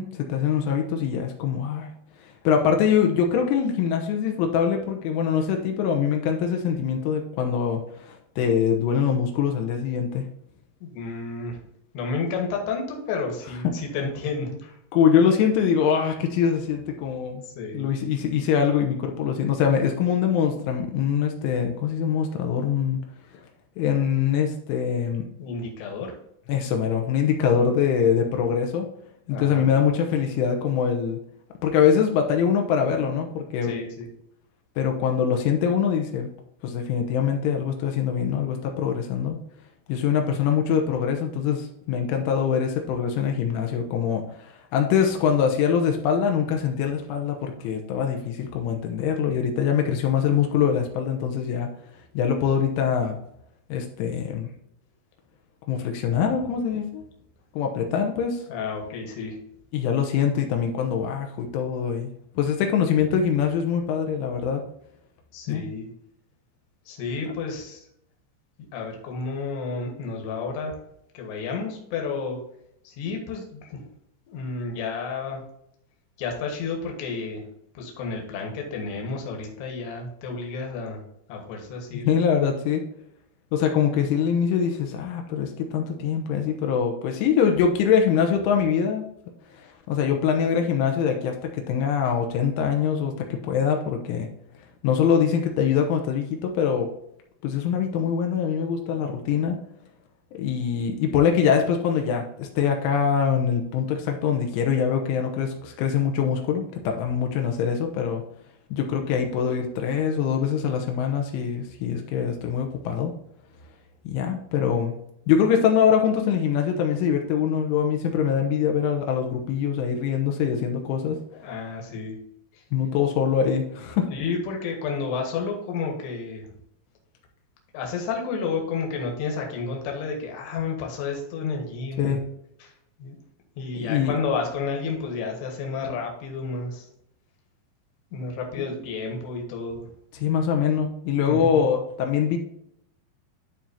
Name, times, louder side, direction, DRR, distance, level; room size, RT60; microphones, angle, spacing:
voice 1, 0.0-1.9 2.2-10.2 14.9-17.4 17.7-23.0 23.8-25.2 26.5-28.9 29.3-31.2 31.6-33.7 34.8-36.3 36.6-39.4 39.9-51.7 52.1-53.2 53.7-54.5 55.7-57.0 57.5-58.4 59.7-62.1 62.4-64.6 65.5-65.6 81.9-82.8 83.5-89.1 89.5-94.3 94.8-96.9 97.4-99.6 100.4-108.2 108.7-113.1 114.1-114.9 115.3-121.2 122.7-124.1 132.0-132.2 133.7-134.1 140.1-142.4, left 7 dB, 85° left, 3 dB, 3.3 m, -23 dB
voice 2, 10.8-11.6 11.9-14.8 17.4-17.9 25.4-26.1 29.3-29.7 33.6-34.1 57.9-58.1 58.5-59.4 65.3-65.9 66.9-67.9 68.6-70.7 71.1-72.4 72.8-73.9 74.3-75.4 76.2-77.4 77.7-81.0 81.3-82.1 121.4-122.2 122.5-122.6 124.1-126.5 127.7-132.2 132.6-132.7 133.0-133.2 133.6-136.9 138.1-139.9 141.2-141.6, left 4 dB, 70° left, 1 dB, 3.3 m, -31 dB
11.5 x 4.4 x 2.8 m, 0.75 s
omnidirectional pair, 5.4 m